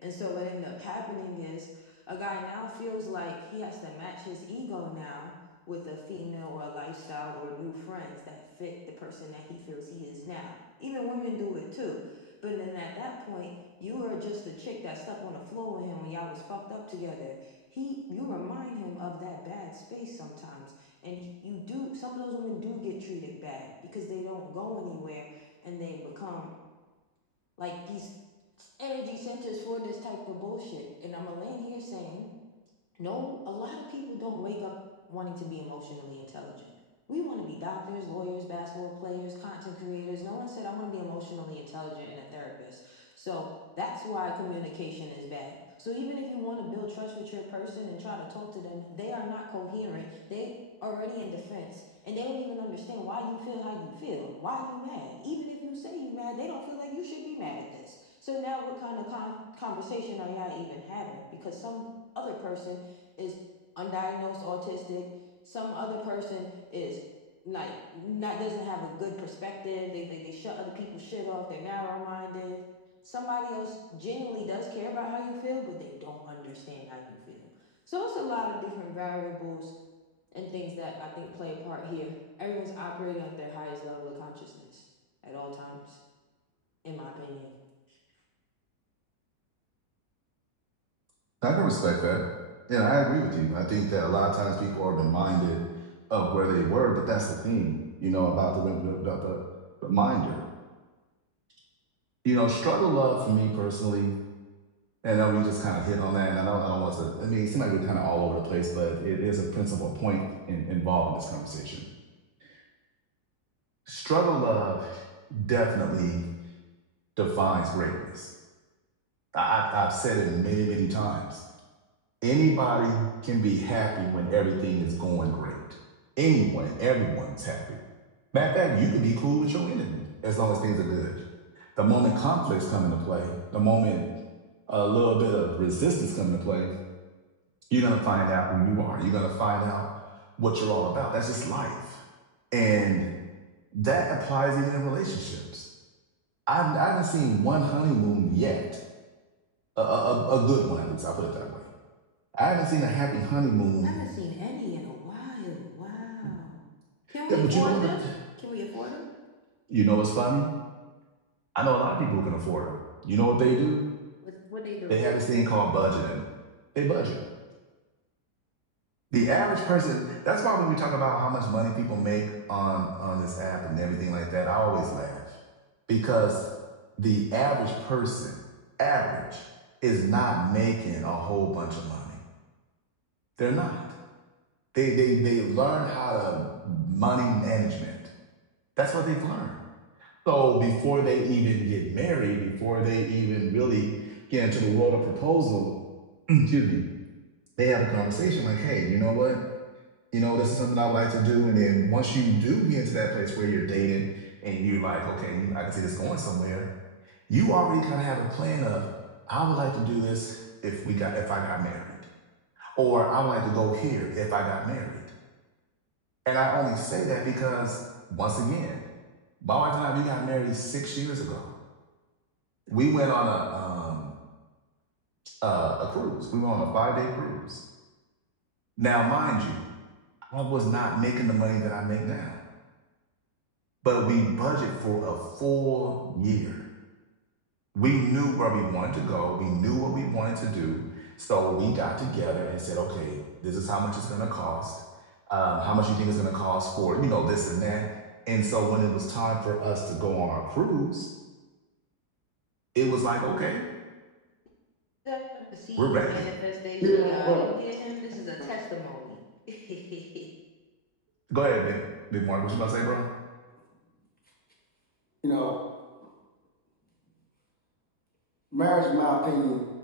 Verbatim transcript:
And so what ended up happening is a guy now feels like he has to match his ego now with a female or a lifestyle or new friends that fit the person that he feels he is now. Even women do it too. But then at that point, you were just a chick that slept on the floor with him when y'all was fucked up together. He, you remind him of that bad space sometimes. And you do, some of those women do get treated bad because they don't go anywhere and they become like these energy centers for this type of bullshit. And I'm laying here saying, no, a lot of people don't wake up wanting to be emotionally intelligent. We want to be doctors, lawyers, basketball players, content creators. No one said I want to be emotionally intelligent and a therapist. So that's why communication is bad. So even if you want to build trust with your person and try to talk to them, they are not coherent. They already in defense. And they don't even understand why you feel how you feel. Why you mad? Even if you say you're mad, they don't feel like you should be mad at this. So now what kind of con conversation are y'all even having? Because some other person is undiagnosed autistic. Some other person is like not doesn't have a good perspective. They, they, they shut other people's shit off. They're narrow-minded. Somebody else genuinely does care about how you feel, but they don't understand how you feel. So it's a lot of different variables and things that I think play a part here. Everyone's operating at their highest level of consciousness at all times, in my opinion. I can respect that. Yeah, I agree with you. I think that a lot of times people are reminded of where they were, but that's the thing, you know, about the, about the reminder. You know, struggle love for me personally, and I know we just kind of hit on that, and I don't, I don't want to, I mean, it seems like we're kind of all over the place, but it is a principal point in, involved in this conversation. Struggle love definitely defines greatness. I, I've said it many, many times. Anybody can be happy when everything is going great. Anyone, everyone's happy. Matter of fact, you can be cool with your enemy as long as things are good. The moment conflicts come into play, the moment a little bit of resistance comes into play, you're gonna find out who you are. You're gonna find out what you're all about. That's just life. And that applies even in relationships. I've, I haven't seen one honeymoon yet. A, a, a good one, at least, I'll put it that way. I haven't seen a happy honeymoon. I haven't seen any in a while. Wow. Can we yeah, afford them? Can we afford them? You know what's funny? I know a lot of people who can afford them. You know what they do? What, what they do? They have this thing called budgeting. They budget. The average person, that's why when we talk about how much money people make on, on this app and everything like that, I always laugh. Because the average person, average, is not making a whole bunch of money. They're not. They, they, they learn how to money management. That's what they've learned. So before they even get married, before they even really get into the world of proposal, excuse me, they have a conversation like, hey, you know what? You know, this is something I'd like to do. And then once you do get into that place where you're dating and you're like, okay, I can see this going somewhere, you already kind of have a plan of, I would like to do this if we got if I got married. Or I would like to go here if I got married. And I only say that because, once again, my wife and I, we got married six years ago. We went on a um, uh, a cruise. We went on a five-day cruise. Now, mind you, I was not making the money that I make now. But we budgeted for a full year. We knew where we wanted to go. We knew what we wanted to do. So we got together and said, okay, this is how much it's going to cost. Um, how much you think it's going to cost for, you know, this and that. And so when it was time for us to go on our cruise, it was like, okay, we're ready. Manifestation, yeah, well, this is a testimony. Go ahead, Big, Big Mark. What you about to say, bro? You know, marriage, in my opinion,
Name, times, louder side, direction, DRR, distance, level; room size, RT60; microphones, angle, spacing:
voice 1, 0.0-5.3 5.7-10.5 10.8-13.5 13.8-26.5 27.6-28.1 28.6-32.3 33.0-34.8 35.1-36.7 37.1-43.5 43.8-50.5 50.8-61.8 62.2-63.3 63.8-65.0 65.4-67.0 67.4-72.6 73.0-79.7 80.3-84.8 85.2-86.0 86.8-87.5 87.9-88.0 153.8-156.7 157.1-158.0 158.4-159.1 164.2-165.0 255.0-259.2 259.5-260.3, left 3 dB, 75° left, -1 dB, 0.5 m, -37 dB
voice 2, 91.4-92.2 92.7-95.6 96.1-99.4 99.8-100.4 102.2-104.1 105.0-110.2 110.5-111.8 113.9-115.0 115.3-116.2 117.2-118.3 119.3-121.4 122.2-125.6 126.2-127.8 128.3-131.2 131.6-134.1 134.7-136.7 137.7-139.9 140.4-142.0 142.5-143.1 143.7-145.7 146.5-148.6 149.8-151.6 152.3-153.9 156.2-156.3 157.3-157.9 159.7-160.5 161.5-162.8 163.0-163.8 164.9-166.2 166.8-167.2 169.1-175.4 175.9-176.5 177.0-178.4 178.8-179.4 179.8-182.2 183.4-183.8 184.7-188.0 188.8-189.6 190.0-195.8 196.3-196.8 197.6-199.4 200.1-206.7 207.3-208.9 209.3-211.9 212.6-215.0 216.3-217.8 218.1-218.8 219.4-221.5 222.7-224.1 225.4-227.6 228.8-229.6 230.3-232.4 233.8-236.7 237.7-244.8 245.3-247.8 248.3-251.1 252.7-253.6 255.8-256.3 261.3-261.8 262.1-263.1, right 4 dB, 65° right, -1 dB, 0.7 m, -26 dB
voice 3, 256.8-257.4 265.2-265.6 268.5-269.6, right 1 dB, 10° left, -3 dB, 0.5 m, -24 dB
6.1 x 5.9 x 3.3 m, 1.3 s
omnidirectional pair, 1.9 m